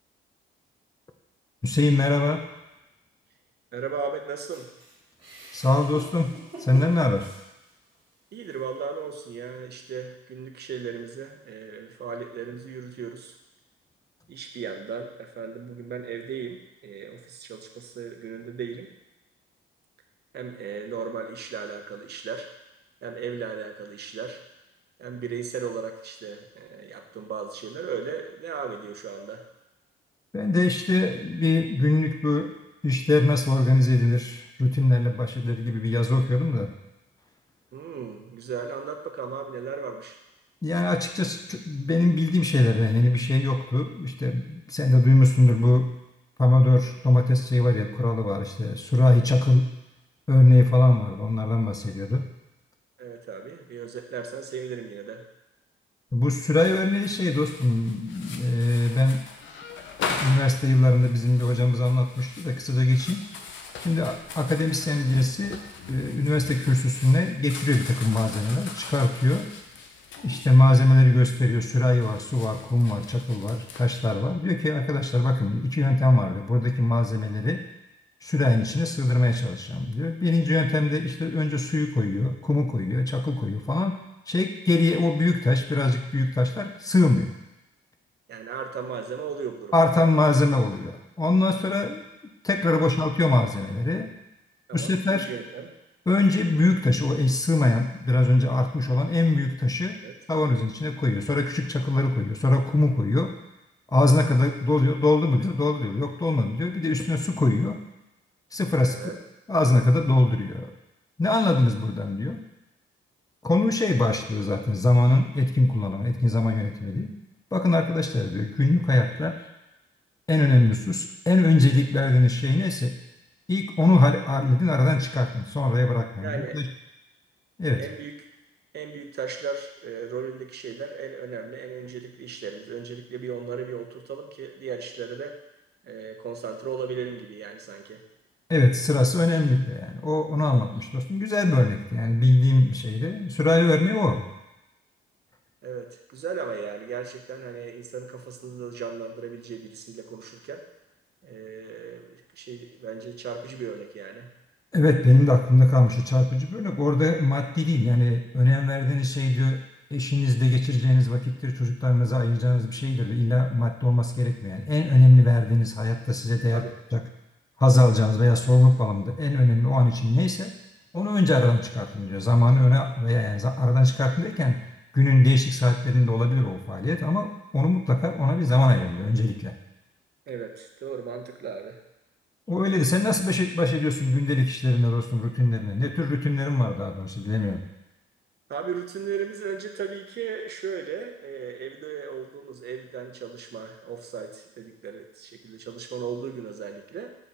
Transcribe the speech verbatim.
Hüseyin merhaba. Merhaba Ahmet, nasılsın? Sağ ol dostum. Senden ne haber? İyidir vallahi, ne olsun ya, işte günlük şeylerimizi, e, faaliyetlerimizi yürütüyoruz. İş bir yandan, efendim bugün ben evdeyim, E, ofis çalışması gününde değilim. Hem e, normal işle alakalı işler, hem evle alakalı işler, hem bireysel olarak işte e, yaptığım bazı şeyler öyle devam ediyor şu anda. Ben de işte bir günlük bu işler nasıl organize edilir, rutinlerle baş edilir gibi bir yazı okuyorum da. Hmm, güzel, anlat bakalım abi, neler varmış. Yani açıkçası ç- benim bildiğim şeylerden yeni bir şey yoktu. İşte sen de duymuşsundur bu Pomodoro domates şeyi var ya kuralı var işte sürahi çakıl örneği falan vardı onlardan bahsediyordu. Evet abi, bir özetlersen sevinirim yine de. Bu sürahi örneği şey dostum eee, ben üniversite yıllarında bizim bir hocamız anlatmıştı da kısaca geçeyim. Şimdi akademisyen birisi e, üniversite kürsüsüne getiriyor bir takım malzemeler, çıkartıyor. İşte malzemeleri gösteriyor. Sürahi var, su var, kum var, çakıl var, taşlar var. Diyor ki arkadaşlar bakın iki yöntem var diyor. Buradaki malzemeleri sürahinin içine sığdırmaya çalışacağım diyor. Birinci yöntemde işte önce suyu koyuyor, kumu koyuyor, çakıl koyuyor falan. Şey geriye o büyük taş, birazcık büyük taşlar sığmıyor. Yani artan malzeme oluyor bu durumda. Artan malzeme oluyor. Ondan sonra tekrar boşaltıyor malzemeleri. Bu Tamam, ikinci sefer yöntem. önce büyük taşı, o eş sığmayan, biraz önce artmış olan en büyük taşı Evet. tavanızın içine koyuyor. Sonra küçük çakılları koyuyor. Sonra kumu koyuyor. Ağzına kadar doluyor. Doldu mu diyor. Doldu diyor. Yok dolmadı diyor. Bir de üstüne su koyuyor. Sıfıra sıfır. Aha. Ağzına kadar dolduruyor. Ne anladınız buradan diyor. Konu şey başlıyor zaten. Zamanın etkin kullanımı, etkin zaman yönetimi diye. Bakın arkadaşlar diyor. Günlük hayatta en önemli husus, en öncelik verdiğiniz şey neyse ilk onu halledin, aradan çıkartın. Sonraya bırakmayın. Yani Evet. en büyük en büyük taşlar e, rolündeki şeyler en önemli, en öncelikli işlerimiz. Öncelikle bir onları bir oturtalım ki diğer işlere de e, konsantre olabilelim gibi yani sanki. Evet, sırası önemli de yani. O onu anlatmış dostum. Güzel bir örnekti. Yani bildiğim bir şeydi. Sürahi örneği o. Evet, güzel ama yani gerçekten hani insanın kafasını da canlandırabileceği birisiyle konuşurken e, şey bence çarpıcı bir örnek yani. Evet, benim de aklımda kalmış o çarpıcı bir örnek. Orada maddi değil yani önem verdiğiniz şey diyor eşinizle geçireceğiniz vakittir, çocuklarınıza ayıracağınız bir şeydir. İlla maddi olması gerekmiyor. Yani en önemli verdiğiniz hayatta size değer Tabii. katacak, haz alacağınız veya sorumluluk bağlamında en önemli o an için neyse onu önce aradan çıkartın diyor. Zamanı öne veya yani aradan çıkartın derken günün değişik saatlerinde olabilir o faaliyet ama onu mutlaka ona bir zaman ayırın diyor öncelikle. Evet, doğru, mantıklı abi. O öyleydi. Sen nasıl baş, baş ediyorsun gündelik işlerine dostum, rutinlerine? Ne tür rutinlerin var daha doğrusu bilemiyorum. Abi rutinlerimiz önce tabii ki şöyle, e, evde olduğumuz evden çalışma, offsite dedikleri şekilde çalışmanın olduğu gün özellikle.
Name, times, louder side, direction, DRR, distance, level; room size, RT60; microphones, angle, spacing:
voice 1, 1.6-2.4 5.5-6.3 6.6-7.3 30.3-32.5 32.8-36.7 40.6-45.9 46.4-49.6 50.3-52.2 56.1-59.2 60.1-63.2 63.8-65.6 65.9-69.5 70.2-77.6 78.2-84.0 84.3-87.3 89.7-92.0 92.4-94.1 94.7-95.3 96.1-100.0 100.3-103.3 103.9-107.8 108.5-109.0 109.5-110.7 111.2-112.4 113.4-117.1 117.5-119.4 120.3-122.9 123.5-126.7 127.6-127.8 138.5-144.2 154.7-159.6 159.9-166.6 166.9-167.0 167.6-170.5 170.9-174.6 174.9-179.5 182.5-187.6, left 2 dB, 20° left, 5 dB, 0.6 m, -22 dB
voice 2, 3.7-4.7 8.3-13.4 14.3-18.9 20.3-22.5 23.0-24.4 25.0-29.4 37.7-40.2 53.0-55.3 88.3-89.9 92.7-92.9 94.7-95.7 100.0-100.1 108.9-109.2 116.8-117.0 126.2-126.6 127.8-128.1 128.7-135.3 135.8-138.0 145.6-150.6 151.2-154.3 166.5-166.7 180.3-181.8 186.4-186.5 188.5-197.2, right 6 dB, 55° right, 5 dB, 0.9 m, -36 dB
sound 1, 4.5-8.0 8.5-8.6 9.6-9.7, right 1 dB, 25° right, 2.5 m, -45 dB
sound 2, 56.6-74.1, left 5 dB, 70° left, 0.7 m, -40 dB
6.5 x 4.3 x 4.1 m, 0.93 s
cardioid pair, 90°, 20 cm